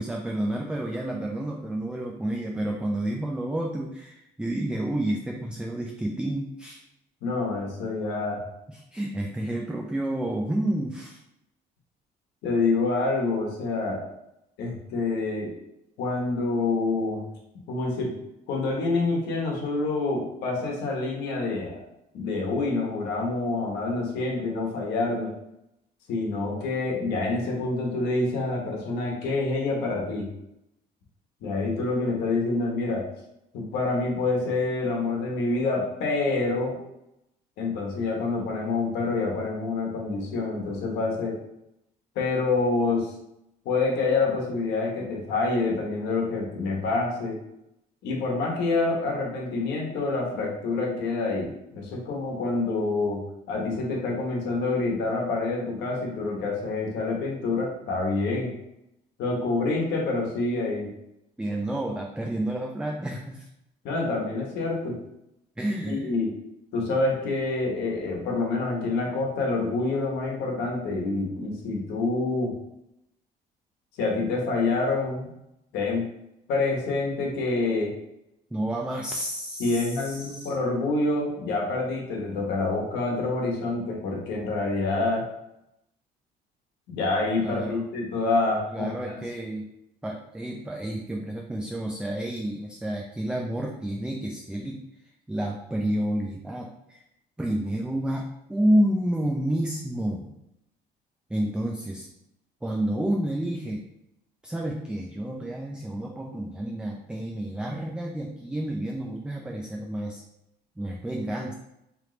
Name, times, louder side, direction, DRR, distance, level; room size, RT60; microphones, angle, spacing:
voice 1, 0.0-6.8 8.7-11.2 61.4-63.5 65.6-66.1 78.5-80.5 87.4-87.9 88.7-89.7 90.0-94.8 95.3-97.0 97.4-100.3 101.3-102.1 102.6-103.8 104.4-110.2 110.8-111.5, right 1 dB, 5° right, 0 dB, 0.4 m, -30 dB
voice 2, 7.2-8.4 12.4-14.0 14.6-15.5 16.0-17.3 17.7-18.1 18.5-21.8 22.1-25.3 26.1-30.3 31.4-33.1 33.5-36.8 37.6-41.4 42.1-43.1 43.6-47.4 48.0-58.5 59.2-60.9 63.8-65.0 65.9-66.3 66.7-72.5 74.0-75.3 75.7-76.1 76.5-77.9 79.6-85.3 86.9-89.1, left 3 dB, 85° left, -1 dB, 1.2 m, -27 dB
3.3 x 3.1 x 3.8 m, 0.83 s
cardioid pair, 110°, 17 cm